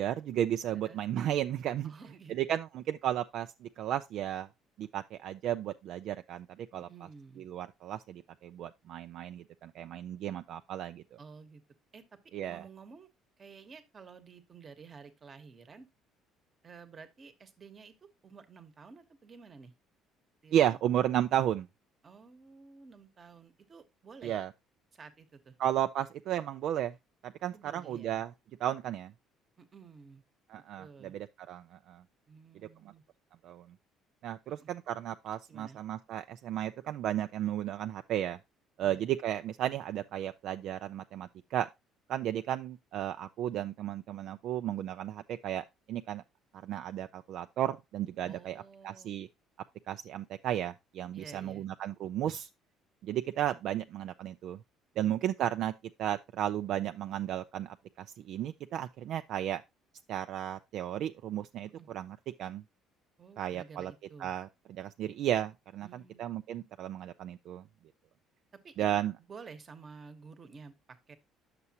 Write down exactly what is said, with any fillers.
Juga bisa buat main-main kan. Oh Jadi kan gitu. mungkin kalau pas di kelas ya dipakai aja buat belajar kan, tapi kalau pas di Mhm. luar kelas ya dipakai buat main-main gitu kan, kayak main game atau apalah gitu. Oh gitu. Eh tapi Iya. ngomong-ngomong kayaknya kalau dihitung dari hari kelahiran, eee, berarti SD-nya itu umur enam tahun atau bagaimana nih? Iya, Dihitung? umur enam tahun. Oh enam tahun. Itu boleh Iya. saat itu tuh? Kalau pas itu emang boleh, tapi kan Oh sekarang boleh ya? udah tujuh tahun kan ya. Mhm, Heeh, udah betul. beda sekarang, heeh. Jadi aku Mmm. masuk pas enam tahun. Nah terus Mhm, kan karena pas terus gimana? masa-masa SMA itu kan banyak yang menggunakan HP ya, eee, Iya. jadi kayak misalnya nih ada kayak pelajaran matematika, kan jadi kan, eee, aku dan teman-teman aku menggunakan HP kayak ini kan, karena ada kalkulator dan juga ada kayak Oh. aplikasi aplikasi MTK ya, yang Iya bisa iya. menggunakan rumus, jadi kita banyak mengandalkan itu. Dan mungkin karena kita terlalu banyak mengandalkan aplikasi ini, kita akhirnya kayak secara teori rumusnya itu Mhm. kurang ngerti kan. Oh Kayak gara-gara kalau itu? kita kerjakan sendiri iya, karena kan Mmm. kita mungkin terlalu mengandalkan itu, gitu. Tapi itu Dan boleh sama gurunya pakai?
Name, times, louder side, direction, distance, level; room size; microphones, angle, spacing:
voice 1, 0.0-1.9 2.4-4.5 4.8-6.9 7.5-11.2 12.3-12.6 20.5-21.7 24.2-24.5 25.6-26.9 27.2-28.3 28.6-29.1 30.5-32.0 33.4-33.6 34.2-38.4 38.8-41.7 42.1-46.2 46.6-49.3 49.9-52.5 53.0-54.6 55.0-55.7 56.0-59.6 60.1-62.6 63.4-63.9 64.2-67.6 68.8-69.1, right 11 dB, 55° right, 0.4 m, -34 dB
voice 2, 0.7-1.1 1.8-2.6 6.7-7.5 11.2-11.6 11.9-12.2 12.5-13.1 13.4-15.9 16.6-19.7 20.4-20.8 22.0-24.4 24.9-25.6 27.5-28.2 29.6-30.2 30.8-31.2 32.3-33.0 34.5-34.7 35.5-35.8 38.8-39.1 48.2-49.1 51.1-51.7 61.8-61.9 63.2-64.3 65.8-66.3 68.5-71.2, right 5 dB, 30° right, 1.0 m, -52 dB
9.6 x 6.8 x 2.9 m
cardioid pair, 150°, 0 cm